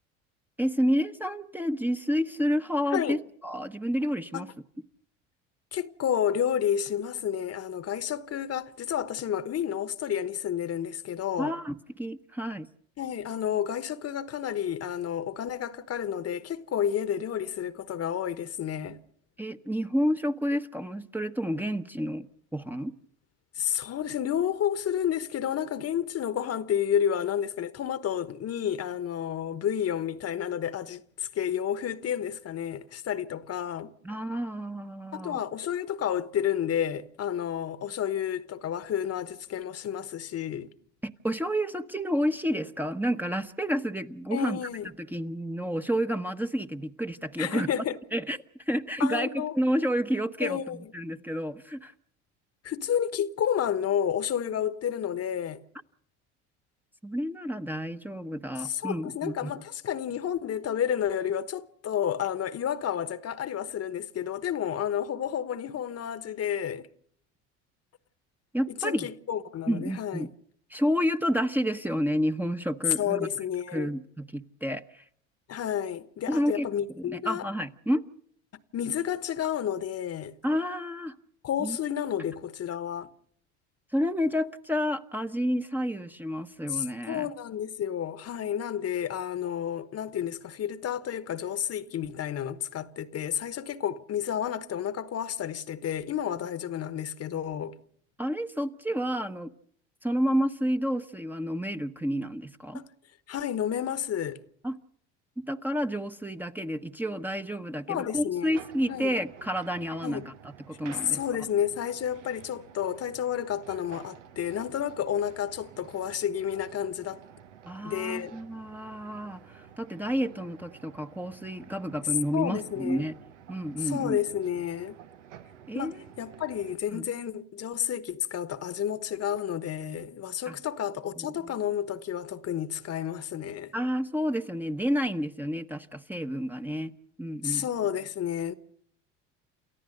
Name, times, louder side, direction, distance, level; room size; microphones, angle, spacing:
voice 1, 0.6-3.2 3.4-4.5 11.4-12.7 19.4-22.3 22.5-22.9 34.0-35.4 41.0-44.6 45.0-47.7 48.1-48.4 48.7-51.9 57.0-59.5 68.5-69.1 69.7-70.3 70.7-73.3 73.7-75.0 76.3-76.7 77.0-78.0 80.4-81.1 81.6-81.8 83.9-87.3 98.2-99.5 100.0-102.8 104.6-104.8 105.4-111.2 117.7-123.2 123.5-124.2 125.7-126.4 126.9-127.1 130.5-130.6 131.2-131.3 133.7-136.9 137.2-137.7, equal, 5° right, 1.0 m, -30 dB
voice 2, 5.7-11.5 13.0-19.0 23.6-33.9 35.1-40.7 44.3-44.9 47.4-48.0 49.0-49.6 50.4-50.8 52.6-55.6 58.6-66.9 68.8-70.3 73.0-73.9 75.5-77.5 78.7-80.3 81.4-83.1 86.7-97.8 102.7-102.9 103.3-104.4 107.9-108.5 108.9-109.1 110.0-110.3 111.1-117.2 117.8-118.3 122.3-123.0 123.8-125.0 125.7-133.7 137.4-138.5, left 9 dB, 45° left, 1.2 m, -31 dB
sound 1, 108.5-126.8, right 9 dB, 85° right, 1.2 m, -51 dB
28.5 x 14.0 x 6.6 m
hypercardioid pair, 75°, 35 cm